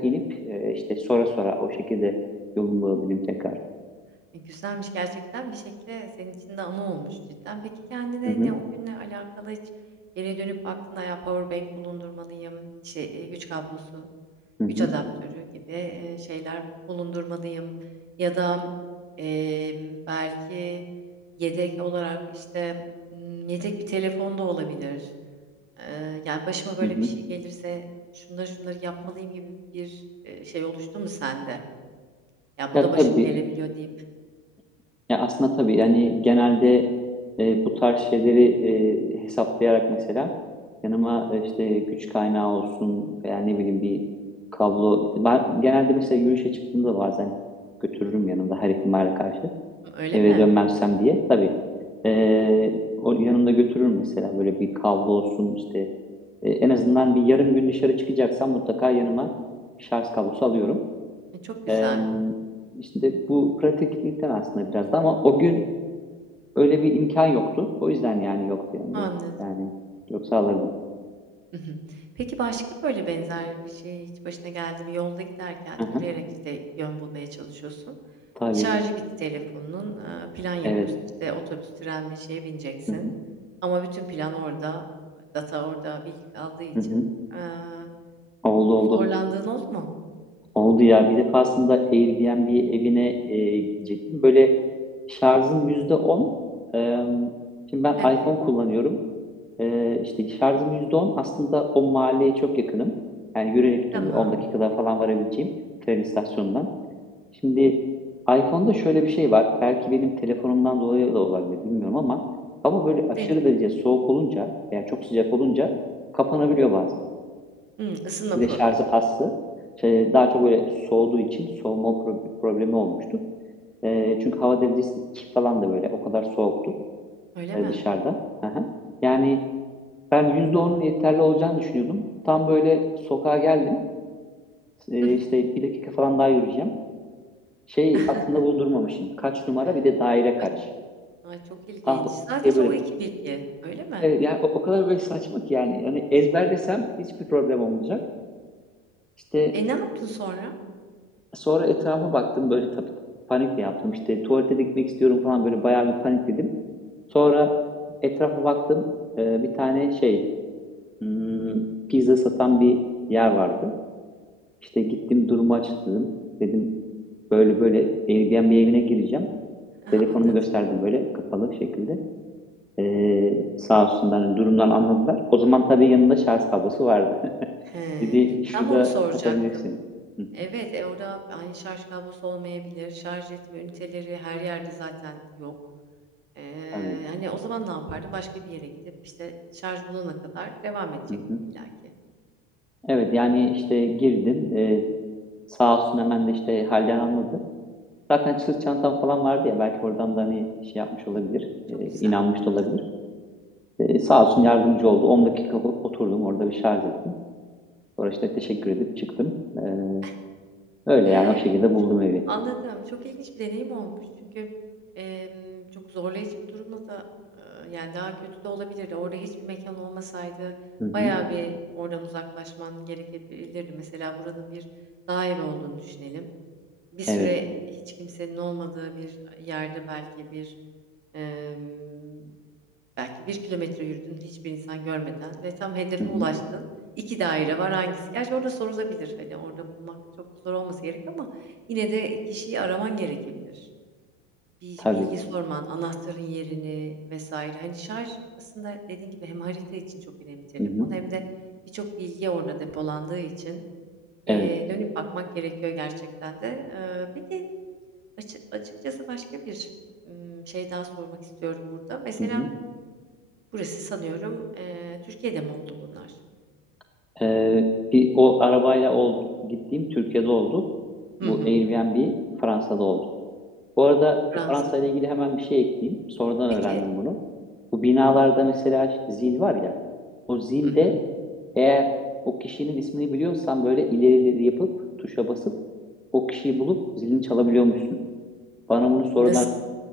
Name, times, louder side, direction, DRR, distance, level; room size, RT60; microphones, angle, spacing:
voice 1, 0.0-2.1 2.6-3.6 8.2-8.5 14.6-14.9 26.8-27.1 32.7-33.2 35.1-36.8 37.4-40.3 40.8-41.8 42.1-44.0 44.5-46.4 46.7-47.3 47.8-49.3 50.1-51.5 52.0-55.9 56.4-59.3 59.8-60.8 61.7-62.3 62.7-65.6 66.6-69.1 69.4-69.7 70.1-70.7 75.8-76.0 78.4-78.7 80.6-80.9 82.9-83.1 86.7-87.0 88.4-89.0 90.5-94.5 95.1-96.3 96.7-97.3 97.7-99.0 99.6-102.9 103.3-105.5 105.9-106.7 107.4-107.8 108.3-112.2 112.6-115.7 116.1-117.0 118.4-119.3 119.8-123.0 123.8-126.7 127.5-128.2 128.4-128.7 129.0-129.4 130.1-132.8 133.1-133.8 134.9-136.7 137.7-138.0 138.3-140.5 141.9-142.1 142.4-142.7 144.0-144.4 144.6-148.0 149.3-149.5 151.3-152.8 153.3-156.5 157.1-157.5 158.0-158.8 159.2-160.2 161.0-161.6 161.9-162.8 163.1-163.7 164.8-166.1 166.4-166.7 167.3-169.3 169.9-172.0 172.8-177.2 178.0-178.9 179.2-179.7 180.2-180.3 186.7-187.0 191.1-191.4 192.8-194.8 195.5-197.3 198.1-200.4 200.7-202.8 203.8-207.2 208.0-210.0 210.9-212.2 220.8-221.1 227.1-227.3 236.0-236.3 244.8-245.1 250.6-250.9 254.3-254.5 262.2-262.5 267.2-267.7 267.9-270.6 271.2-272.1 272.4-273.0 273.8-274.2 274.5-277.1 277.7-279.7 280.3-280.9 281.5-281.9 282.2-284.7 285.0-285.4 286.1-288.0 288.7-289.5, left 1 dB, 5° left, 4 dB, 0.9 m, -21 dB
voice 2, 4.3-7.2 7.4-7.6 7.9-9.6 10.2-14.1 14.8-17.7 18.2-18.7 19.2-20.8 21.4-22.8 23.1-25.1 25.8-27.8 28.1-31.6 32.6-33.9 49.8-50.5 61.3-62.0 68.9-69.3 71.5-78.0 78.5-80.9 81.2-83.1 83.6-84.8 85.3-87.9 88.9-89.9 98.0-98.3 103.9-104.4 113.2-113.3 117.8-118.7 127.3-127.8 135.0-135.1 137.9-138.2 139.6-139.7 141.2-141.4 141.7-144.1 149.5-150.5 169.8-170.3 177.7-178.2 178.5-179.6 180.3-185.5 186.4-188.8 189.0-191.0 191.4-191.9 201.1-201.2 201.9-202.2 202.5-202.7 210.0-210.2 211.0-211.6 212.3-214.0 214.3-214.5 215.0-217.0 217.4-218.1 218.4-220.5 220.9-224.6 225.1-226.3 226.9-230.5 231.1-232.2 233.0-236.6 237.0-240.0 240.4-243.7 244.6-249.8 250.2-251.2 251.7-253.6 254.3-255.9 256.2-257.5 258.2-259.7 260.0-262.4 263.5-266.1 271.2-271.6 274.3-274.6 276.5-276.8 280.6-281.0 289.1-289.5, right 4 dB, 35° right, 7 dB, 2.0 m, -32 dB
18.0 x 9.4 x 7.6 m, 1.5 s
supercardioid pair, 150°, 30 cm